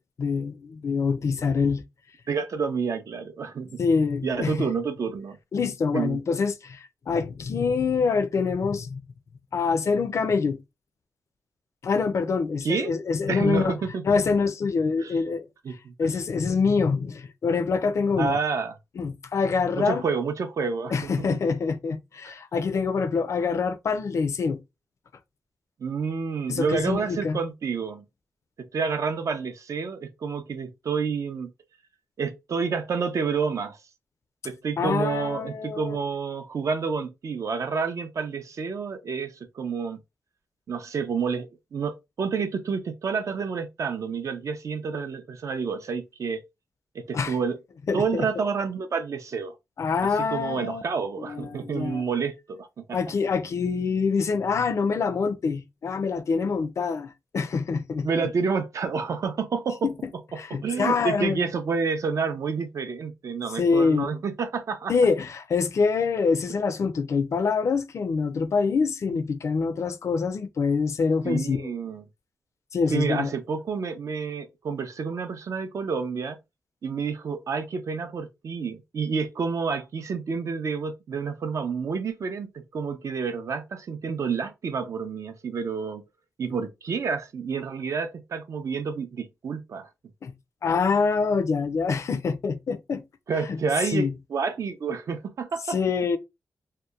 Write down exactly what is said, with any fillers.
de, de bautizar el... De gastronomía, claro. Sí. Ya, tu turno, tu turno. Listo, bueno, entonces aquí, a ver, tenemos a hacer un camello. Ah, no, perdón. Ese, ese, ese, no, no, no, no, ese no es tuyo. Ese es, ese es mío. Por ejemplo, acá tengo uno. Ah, agarrar... Mucho juego, mucho juego. Aquí tengo, por ejemplo, agarrar para el deseo. Mm, lo que acabo de hacer contigo. Te estoy agarrando para el deseo. Es como que te estoy... Estoy gastándote bromas. Estoy como, ah. estoy como jugando contigo. Agarrar a alguien para el deseo, eso es como... No sé, pues molest... no, ponte que tú estuviste toda la tarde molestándome y yo al día siguiente a otra persona digo, ¿sabes que este estuvo el... todo el rato agarrándome para el deseo? Ah, así como enojado, molesto. Aquí, aquí dicen, ah, no me la monte, ah, me la tiene montada. Me la tiene montada. Es que aquí eso puede sonar muy diferente, no, sí. Mejor no. Sí, es que ese es el asunto, que hay palabras que en otro país significan otras cosas y pueden ser ofensivas. Sí, sí, sí, mira, hace poco me, me conversé con una persona de Colombia y me dijo, ay, qué pena por ti. Y, y es como aquí se entiende de, de una forma muy diferente, es como que de verdad estás sintiendo lástima por mí, así, pero... ¿Y por qué así? Y en realidad te está como pidiendo disculpas. Ah, ya, ya. ¿Cachai? Sí. Es cuático. Sí.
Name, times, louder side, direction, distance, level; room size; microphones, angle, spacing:
voice 1, 0.2-1.8 3.8-4.7 5.5-9.0 9.5-10.6 11.8-13.8 14.0-15.5 16.0-18.4 19.0-20.0 20.9-24.6 26.5-27.4 34.8-36.0 47.1-47.4 47.9-48.3 49.8-50.8 51.2-52.0 52.9-58.1 59.8-59.9 60.4-61.5 63.6-64.1 64.9-71.7 72.7-73.3 90.2-90.3 90.6-93.0 93.5-94.1 95.7-96.2, left 5 dB, 55° left, 0.4 m, -25 dB
voice 2, 2.3-3.8 4.2-5.4 5.9-6.2 12.6-12.9 13.3-14.0 15.0-15.1 15.6-16.1 18.2-18.7 19.7-21.3 25.8-28.0 28.6-31.5 32.2-33.8 34.4-40.0 40.7-46.4 46.9-47.6 47.9-49.6 50.0-53.0 58.0-59.9 60.3-64.9 71.2-72.0 72.9-76.4 76.8-86.0 86.4-89.9 93.3-95.8, right 5 dB, 60° right, 0.5 m, -29 dB
2.8 x 2.1 x 2.3 m
wide cardioid pair, 95°, 6 cm